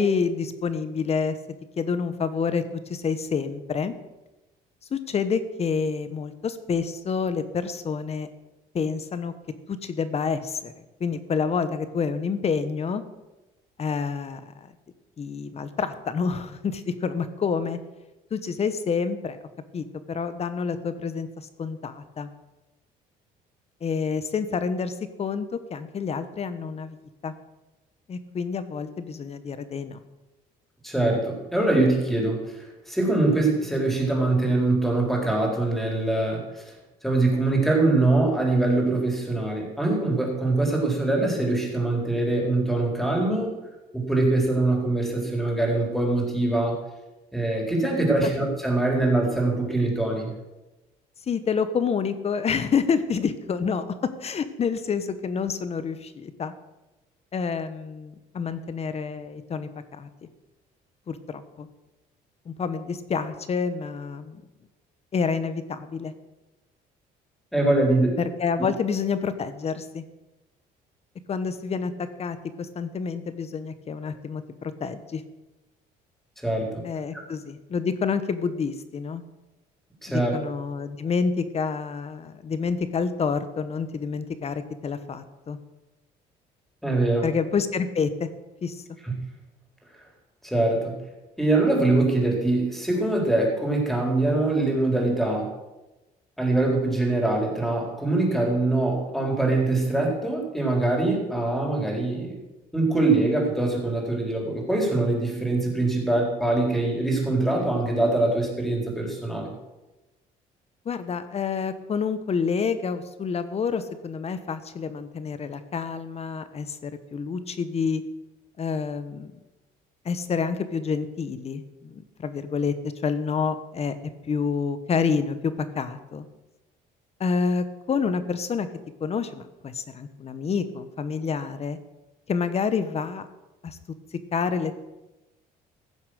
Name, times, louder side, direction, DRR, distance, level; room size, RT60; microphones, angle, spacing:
voice 1, 0.0-1.4 1.8-3.9 4.9-8.3 8.7-9.3 9.7-13.0 13.8-14.7 15.2-17.8 18.3-19.4 19.7-22.3 23.8-27.0 27.2-27.3 28.1-30.0 51.3-56.5 57.3-60.1 61.1-61.7 62.4-64.4 65.1-66.1 68.4-70.0 71.3-75.2 76.8-79.2 80.1-85.6 87.2-88.3 88.6-88.8 110.8-118.0 118.6-119.3 120.0-123.9 124.2-126.3 127.2-128.7 129.0-131.8 132.3-133.2 133.6-133.8 134.3-134.7, left 5 dB, 40° left, 12 dB, 1.1 m, -28 dB
voice 2, 30.8-32.6 32.9-36.7 37.0-43.5 43.9-46.8 47.3-50.3 67.5-68.2 76.4-76.8 80.0-80.4 86.8-87.3 89.0-89.1 90.4-91.0 91.4-95.5 96.4-102.4 102.7-109.5, right 2 dB, ahead, 0 dB, 4.0 m, -23 dB
15.5 x 7.2 x 6.4 m, 1.0 s
cardioid pair, 110°, 17 cm